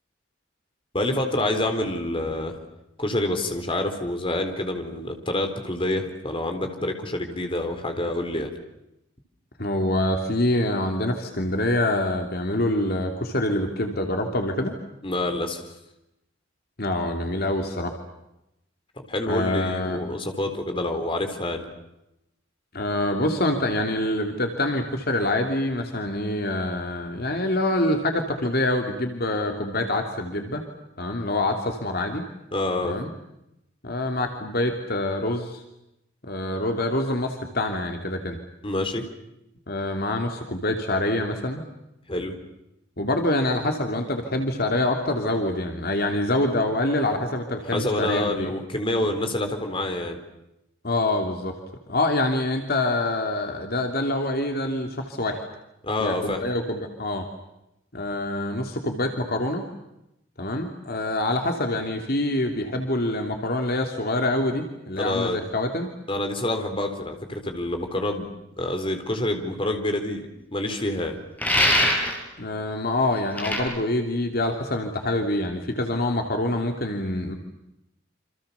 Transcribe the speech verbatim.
بقالي فترة عايز أعمل آه، كشري، بس مش عارف وزهقان كده من الطريقة التقليدية. فلو عندك طريقة كشري جديدة أو حاجة قول لي يعني. هو في عندنا في اسكندرية بيعملوا الكشري اللي بالكبدة، جربته قبل كده؟ لا للأسف. اه، جميل أوي الصراحة. طب حلو، قول لي آه مواصفات وكده لو عارفها يعني. آه بص، انت يعني اللي بت- بتعمل الكشري العادي مثلا ايه، آه يعني اللي هو الحاجة التقليدية أوي، بتجيب آه، كوباية عدس بجبة. تمام، اللي هو عدس أسمر عادي. تمام. آه. آه مع كوباية آه رز. آه رز ده الرز المصري بتاعنا يعني كده كده. ماشي. آه مع نص كوباية شعرية مثلا. حلو. وبرضه يعني على حسب، لو انت بتحب شعرية اكتر زود، يعني يعني زود او قلل على حسب انت بتحب حسب الشعرية أنا قد ايه. والكمية والناس اللي هتاكل معايا يعني. اه اه بالظبط، اه يعني انت، ده ده اللي هو ايه، ده الشخص واحد. هي آه كوباية فاهم. وكوباية اه, آه نص كوباية مكرونة. تمام، آه على حسب يعني، في بيحبوا المكرونة اللي هي الصغيرة قوي دي، اللي هي عاملة زي أنا الخواتم. أنا دي صراحة بحبها أكتر يعني. فكرة المكرونة ب- قصدي الكشري بمكرونة كبيرة دي ماليش فيها يعني. آه ما اه يعني اه برضو ايه، دي دي على حسب انت حابب ايه، يعني في كذا نوع مكرونة ممكن.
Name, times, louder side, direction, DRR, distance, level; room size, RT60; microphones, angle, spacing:
voice 1, 0.9-2.6 3.0-8.5 15.0-15.6 19.0-21.6 32.5-33.0 38.6-39.1 42.1-42.4 47.7-50.2 55.8-56.4 65.0-65.4 66.1-68.3 68.6-71.2, left 1 dB, 30° left, 5 dB, 4.1 m, -27 dB
voice 2, 9.6-14.7 16.8-17.9 19.3-20.0 22.7-30.6 31.0-32.3 32.8-33.1 33.8-35.6 36.2-38.4 39.7-41.6 43.0-48.5 50.8-51.6 51.9-55.4 56.0-57.3 57.9-59.6 60.4-65.9 72.4-77.3, left 1 dB, 50° left, 4 dB, 3.0 m, -25 dB
sound 1, 71.4-72.2 73.4-73.6, left 1 dB, 10° left, 6.0 m, -21 dB
29.0 x 27.0 x 7.0 m, 0.86 s
head